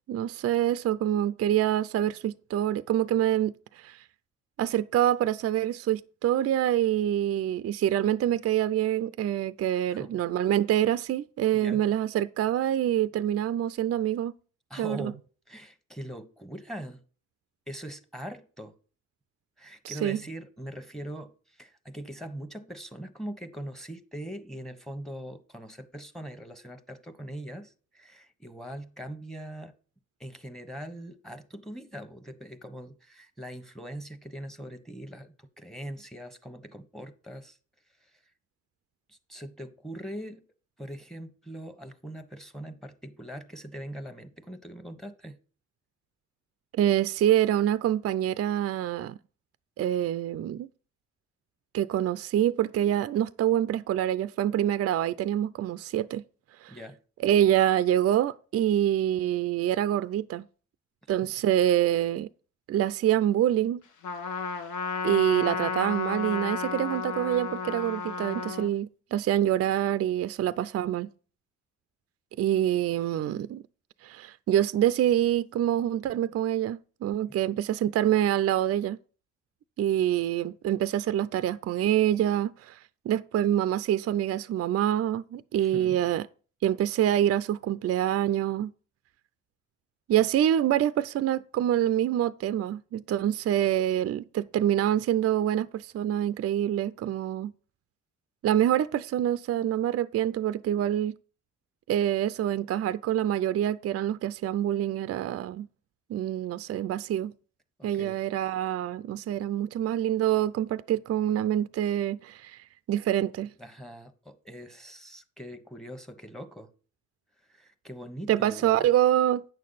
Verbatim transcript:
No sé, eso, como quería saber su historia, como que me acercaba para saber su historia y, y si realmente me caía bien, eh, que Claro. normalmente era así, eh, ¿Ya? me las acercaba y terminábamos siendo amigos, de verdad. Oh, qué locura. Eso es harto. Quiero Sí, decir, me refiero a que quizás muchas personas como que conociste y en el fondo conocer personas y relacionarte harto con ellas, igual cambia en general harto tu vida, po, dep- como las influencias que tienen sobre ti, la- tus creencias, cómo te comportas. ¿Se te ocurre, por ejemplo, alguna persona en particular que se te venga a la mente con esto que me contaste? eh, sí, era una compañera em, que conocí porque ella no estuvo en preescolar, ella fue en primer grado, ahí teníamos como siete. Ya. Ella llegó y era gordita, entonces le hacían bullying y la trataban mal y nadie se quería juntar con ella porque era gordita, entonces l- la hacían llorar y eso la pasaba mal. Y mm, yo s- decidí como juntarme con ella, como que empecé a sentarme al lado de ella y empecé a hacer las tareas con ella. Después mi mamá se hizo amiga de su mamá y, eh, y empecé a ir a sus cumpleaños. Y así varias personas como el mismo tema. Entonces el- te- terminaban siendo buenas personas, increíbles, como las mejores personas. O sea, no me arrepiento porque igual eh, eso, encajar con la mayoría que eran los que hacían bullying era, mm, no sé, vacío. Ok. Ella era, no sé, era mucho más lindo compartir con una mente diferente. Ajá. o- Es qué curioso, qué loco, qué ¿Te bonito pasó igual. algo?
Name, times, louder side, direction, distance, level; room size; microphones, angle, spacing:
voice 1, 0.1-4.0 4.6-14.3 14.8-15.1 19.8-20.2 46.7-49.2 49.8-50.7 51.7-56.2 56.6-56.8 57.2-60.4 61.1-62.3 62.7-63.8 65.0-71.1 72.4-73.6 74.0-79.0 79.8-82.8 83.1-86.3 86.6-88.7 90.1-97.5 98.4-101.2 101.9-105.7 106.1-107.3 107.8-113.5 118.3-119.4, right 11 dB, 50° right, 0.5 m, -26 dB
voice 2, 11.5-11.8 14.7-15.2 15.5-17.0 17.7-18.7 19.6-29.7 30.2-37.6 38.0-38.2 39.1-40.4 40.8-45.4 56.7-57.0 61.2-61.3 77.3-77.4 85.6-86.1 107.8-108.2 113.6-116.7 117.5-118.9, equal, ahead, 1.2 m, -42 dB
Trumpet, 64.0-68.7, left 5 dB, 80° left, 1.2 m, -32 dB
9.3 x 6.5 x 4.0 m
cardioid pair, 90°, 30 cm